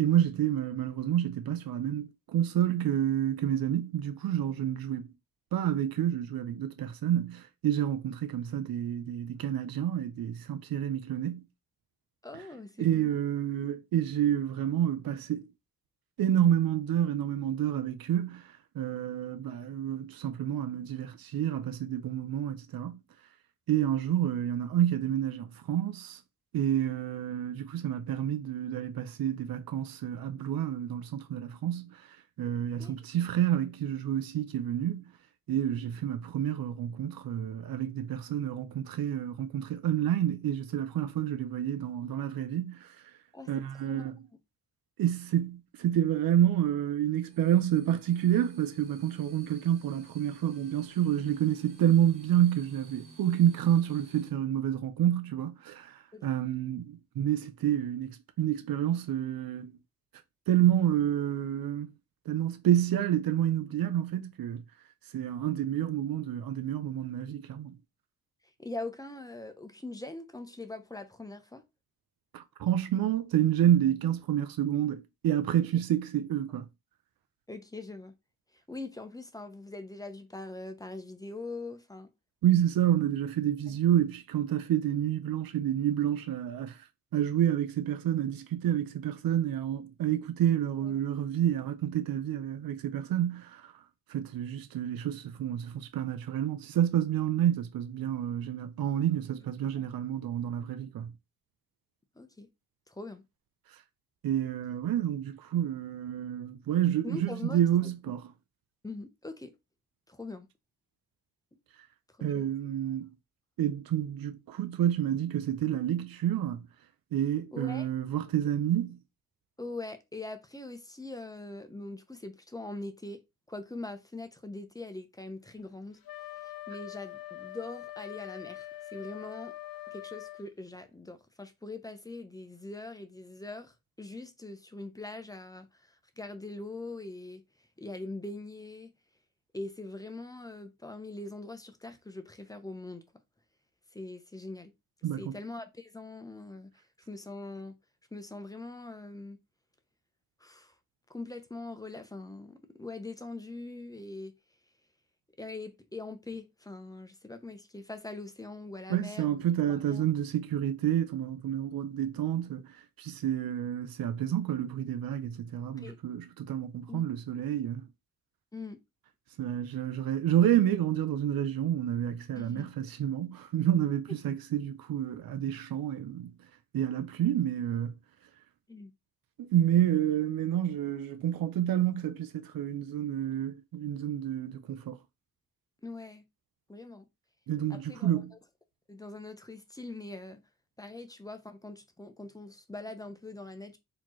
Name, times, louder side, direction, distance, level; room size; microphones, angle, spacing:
voice 1, 0.0-5.1 5.5-11.5 12.8-15.5 16.2-23.0 23.7-26.2 26.5-35.1 35.5-43.1 43.5-44.2 45.0-59.8 60.5-61.9 62.3-64.6 65.1-67.8 72.3-76.7 82.4-93.8 94.1-101.1 103.7-103.8 104.2-108.3 112.2-113.1 113.6-116.7 117.1-119.0 145.0-145.4 158.9-167.9 169.4-176.5 176.7-177.9 179.4-185.0 187.5-188.3, right 11 dB, 75° right, 0.5 m, -29 dB
voice 2, 12.2-13.2 32.8-32.9 43.3-44.1 56.1-56.2 68.4-71.6 77.5-78.1 78.5-82.1 83.7-83.8 90.8-90.9 99.6-99.8 102.2-102.5 102.9-103.2 107.0-107.9 108.8-109.6 110.1-110.5 112.2-112.5 117.5-117.9 119.6-129.5 129.9-137.4 137.8-138.9 139.5-143.0 143.9-144.7 145.2-146.7 147.1-147.8 148.1-149.4 150.4-150.7 151.1-154.3 155.4-159.4 159.9-160.0 165.8-166.0 166.9-167.1 168.5-168.8 172.4-172.7 178.7-178.9 185.8-186.2 186.7-187.1 187.7-188.1 188.9-190.4 190.8-193.8, left 2 dB, 10° left, 0.6 m, -42 dB
sound 1, 47.3-54.3, right 4 dB, 15° right, 1.5 m, -55 dB
Wind instrument woodwind instrument, 126.0-130.5, left 15 dB, 75° left, 0.6 m, -43 dB
4.2 x 2.9 x 3.0 m
wide cardioid pair, 105°, 36 cm